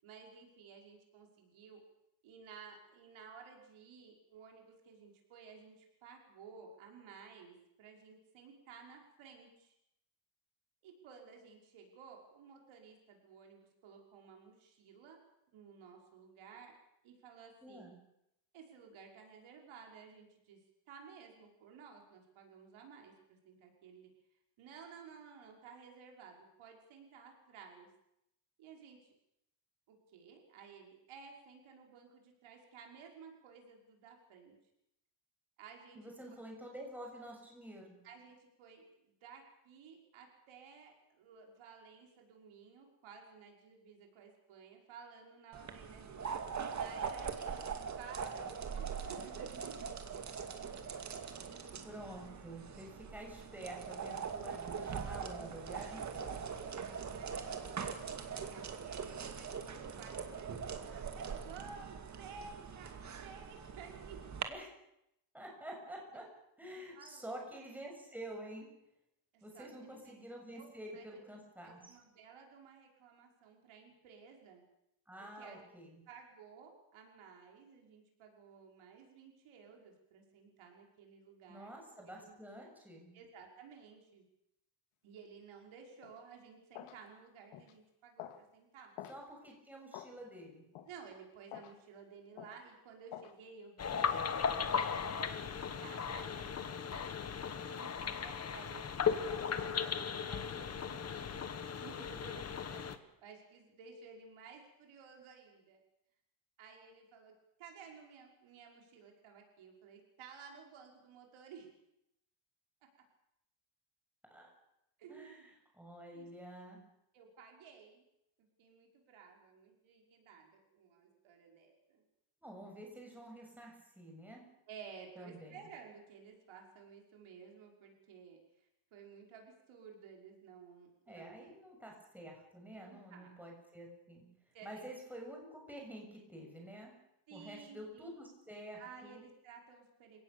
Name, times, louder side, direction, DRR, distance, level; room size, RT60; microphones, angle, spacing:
voice 1, 0.0-1.8 2.2-9.7 10.8-15.2 15.5-16.8 17.0-17.9 18.5-24.1 24.6-27.9 28.6-29.1 29.9-34.5 35.6-36.0 38.0-49.9 51.5-51.7 54.8-55.3 55.7-64.2 66.6-67.4 69.3-70.2 70.5-74.6 75.2-75.8 76.1-82.3 83.1-84.2 85.0-88.9 90.9-94.1 94.6-101.5 101.8-105.8 106.6-107.3 107.6-111.7 112.8-112.9 115.0-115.5 116.1-116.3 117.1-118.0 118.4-122.0 124.7-131.5 132.7-133.3 134.5-134.9 137.3-138.1 138.7-140.2, right 6 dB, 70° right, 1 dB, 5.8 m, -55 dB
voice 2, 17.6-18.0 36.0-38.0 51.8-56.4 64.5-64.7 65.3-66.3 66.6-68.7 69.4-71.9 75.1-76.0 81.5-83.1 89.1-90.6 114.3-114.5 115.1-116.8 122.4-124.5 125.2-125.7 131.1-134.3 134.6-137.0 137.3-139.2, right 1 dB, 5° right, 0 dB, 7.0 m, -49 dB
sound 1, 45.5-64.4, right 6 dB, 35° right, 2.4 m, -42 dB
steps in high heels, 86.0-86.2 86.7-87.0 87.5-87.7 88.2-88.4 89.0-89.2 89.9-90.1 90.7-90.9 91.5-91.7 92.4-92.6 93.1-93.4 94.0-94.2 94.9-95.1, left 11 dB, 85° left, 2.4 m, -49 dB
sound 2, 93.8-103.0, left 6 dB, 30° left, 1.5 m, -37 dB
29.5 x 17.5 x 7.1 m, 0.82 s
cardioid pair, 155°, 49 cm